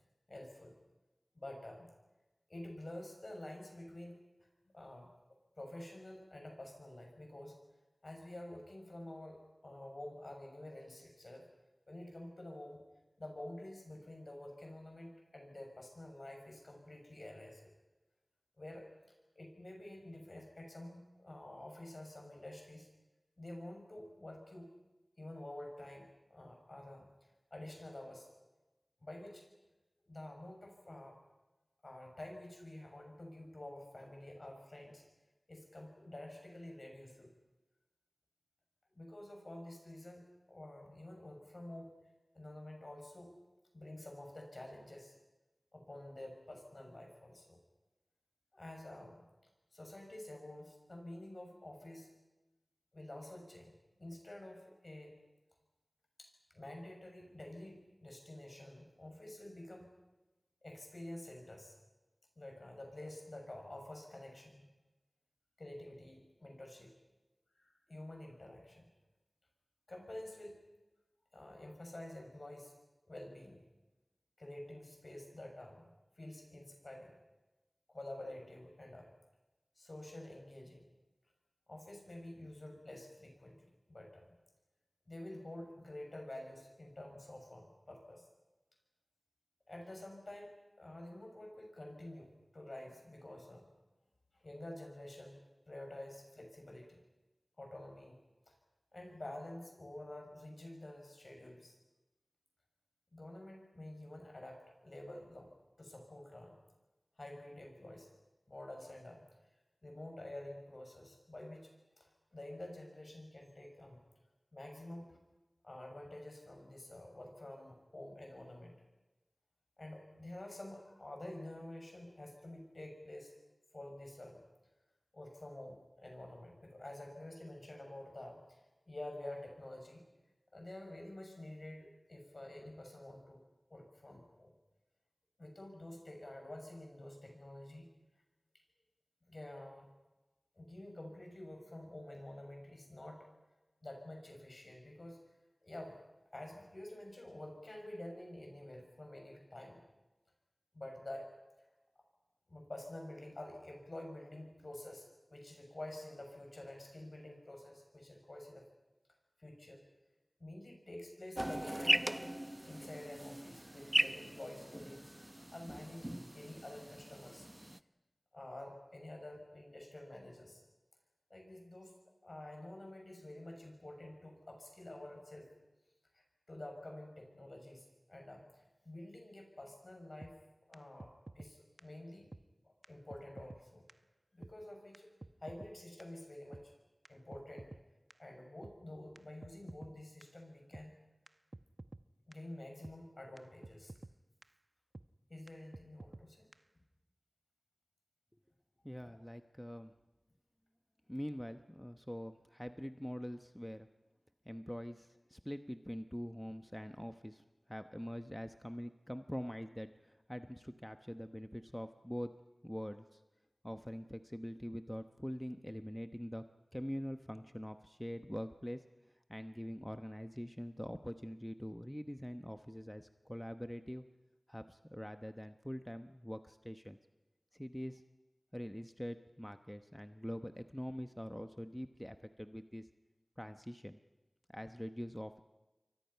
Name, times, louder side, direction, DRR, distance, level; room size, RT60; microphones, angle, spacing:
voice 1, 0.3-0.8 1.3-1.9 2.5-4.2 4.6-5.1 5.6-7.6 8.0-11.5 11.9-12.8 13.2-17.7 18.6-18.9 19.3-22.9 23.4-24.7 25.2-27.1 27.5-28.3 29.0-29.4 30.1-31.2 31.8-35.0 35.5-37.3 38.9-41.9 42.3-43.3 43.7-45.1 45.7-47.6 48.5-49.2 49.7-52.1 52.9-55.1 56.2-59.9 60.6-61.8 62.4-64.7 65.6-66.9 67.6-68.8 69.9-70.6 71.3-72.7 73.0-73.6 74.4-75.9 76.2-77.2 77.9-79.1 79.8-80.9 81.7-83.6 83.9-84.3 85.1-88.2 89.7-93.7 94.4-97.0 97.6-98.2 98.5-98.6 98.9-101.8 103.1-105.5 105.8-106.6 107.2-108.1 108.5-109.2 109.8-114.1 114.5-115.2 115.6-118.8 119.8-123.4 123.7-124.4 125.1-128.6 128.9-130.0 130.5-133.4 133.7-134.5 135.4-137.9 139.3-139.9 140.5-143.3 143.8-145.2 145.6-146.0 146.3-149.8 150.7-151.3 152.5-158.7 159.4-159.8 160.4-162.3 162.6-165.1 165.5-167.5 168.3-170.6 171.3-171.9 172.2-175.5 176.5-180.4 180.7-182.4 182.6-183.8 184.3-185.1 185.4-186.7 187.1-187.8 188.2-191.0 192.3-193.9 195.3-196.5, left 1 dB, 65° left, 2 dB, 6.7 m, -49 dB
sound 1, 161.4-167.8, right 1 dB, 20° right, 0.7 m, -38 dB
sound 2, 180.2-180.3 180.7-180.8 181.0-181.5 181.8-181.9 182.3-182.4 182.8-182.9 183.1-183.6 183.9-184.0 184.4-184.5 184.9-185.0 185.2-185.7 186.0-186.1 186.5-186.6 187.0-187.8 188.1-188.2 188.6-188.7 189.2-189.3 189.4-189.9 190.2-190.3 190.7-190.8 191.3-191.4 191.5-192.0 192.3-192.4 192.8-193.0 193.4-193.5 193.6-194.1 194.4-194.5 194.9-195.1 195.5-195.6 195.7-196.2 196.5-196.6, right 2 dB, 50° right, 0.8 m, -50 dB
voice 2, 198.8-199.9 201.1-203.9 204.4-207.4 207.7-212.3 212.6-213.2 213.6-216.4 216.7-218.8 219.3-224.0 224.5-227.0 227.5-228.0 228.5-232.9 233.4-234.0 234.5-235.4, equal, 10° left, 8 dB, 1.0 m, -44 dB
28.0 x 24.0 x 5.7 m, 1.0 s
wide cardioid pair, 55°, 0 cm